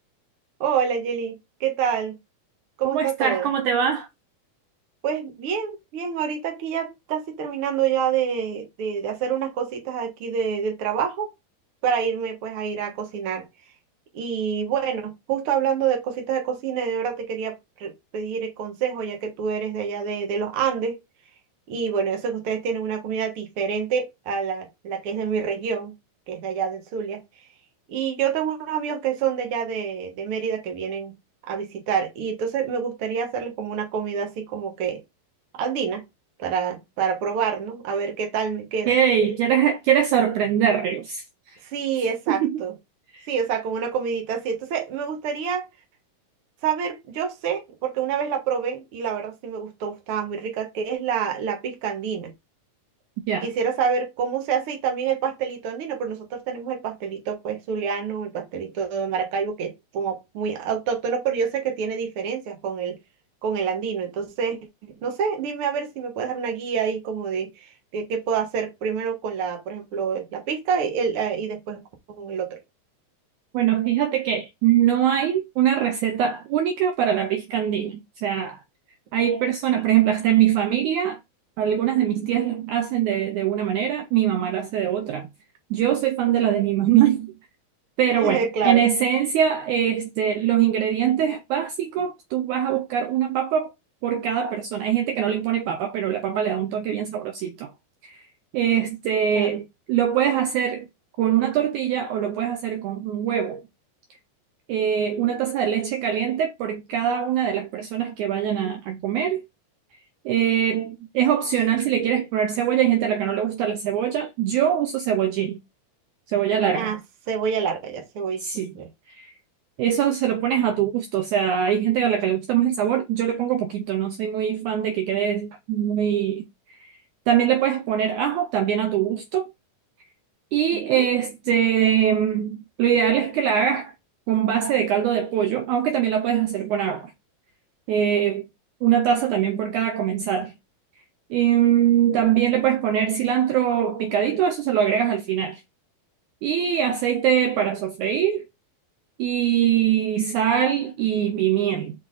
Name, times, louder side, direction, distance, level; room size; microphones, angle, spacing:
voice 1, 0.6-2.2 2.8-3.5 5.0-11.3 11.8-13.5 14.1-21.0 21.7-25.9 26.3-27.2 27.9-31.2 31.5-35.0 35.5-36.0 36.4-38.9 41.7-42.7 43.3-45.7 46.6-52.3 53.4-63.0 63.4-64.6 65.0-71.8 72.2-72.6 88.2-88.8 99.3-99.5 116.7-117.0 117.3-118.9 130.7-131.1, right 7 dB, 50° right, 1.8 m, -27 dB
voice 2, 2.9-4.1 38.9-41.2 42.3-42.6 43.1-43.3 53.3-53.5 73.5-78.6 79.1-81.2 81.6-85.3 85.7-87.3 88.0-93.7 94.0-97.7 98.0-98.2 98.5-100.9 101.2-103.6 104.7-109.4 110.3-115.6 116.3-117.0 118.4-118.7 119.1-119.3 119.8-126.4 126.8-126.9 127.3-129.5 130.5-133.9 134.3-137.1 137.9-138.5 138.8-140.5 141.3-145.6 146.4-148.4 149.2-151.9, right 9 dB, 75° right, 2.0 m, -22 dB
5.8 x 4.5 x 3.9 m
omnidirectional pair, 3.9 m